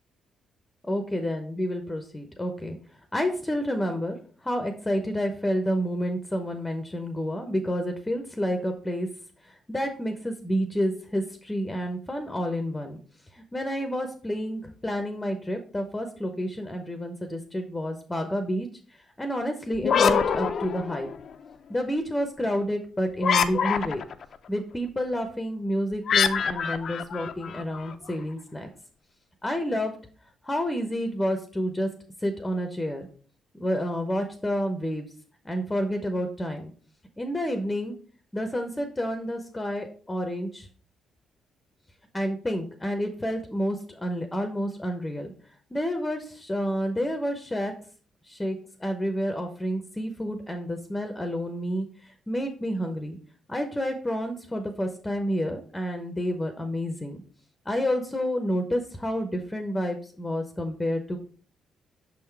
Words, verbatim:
Okay, then we will proceed. Okay. I still remember how excited I felt the moment someone mentioned Goa because it feels like a place that mixes beaches, history, and fun all in one. When I was playing, planning my trip, the first location everyone suggested was Baga Beach, and honestly, it lived up to the hype. The beach was crowded, but in a lively way, with people laughing, music playing, and vendors walking around selling snacks. I loved how easy it was to just sit on a chair, wa- uh, watch the waves, and forget about time. In the evening, the sunset turned the sky orange and pink, and it felt most unli almost unreal. There were sh- uh, there were shacks, shakes everywhere offering seafood, and the smell alone me made me hungry. I tried prawns for the first time here, and they were amazing. I also noticed how different vibes was compared to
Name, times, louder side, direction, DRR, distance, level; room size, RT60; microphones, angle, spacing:
voice 1, 0.9-2.8 3.1-4.2 4.4-9.1 9.4-13.0 13.3-18.7 19.2-21.1 21.7-24.0 24.5-28.7 29.4-29.9 30.4-31.9 32.2-33.1 33.6-35.1 35.4-36.7 37.2-37.9 38.3-40.7 42.1-45.3 45.7-47.7 48.3-51.9 52.3-53.2 53.5-57.2 57.7-61.2, equal, 15° left, 5 dB, 0.7 m, -29 dB
sound 1, 19.7-21.3 23.2-24.2 26.1-27.9, left 7 dB, 60° left, 0.5 m, -25 dB
6.0 x 3.7 x 4.5 m, 0.44 s
cardioid pair, 90°, 0 cm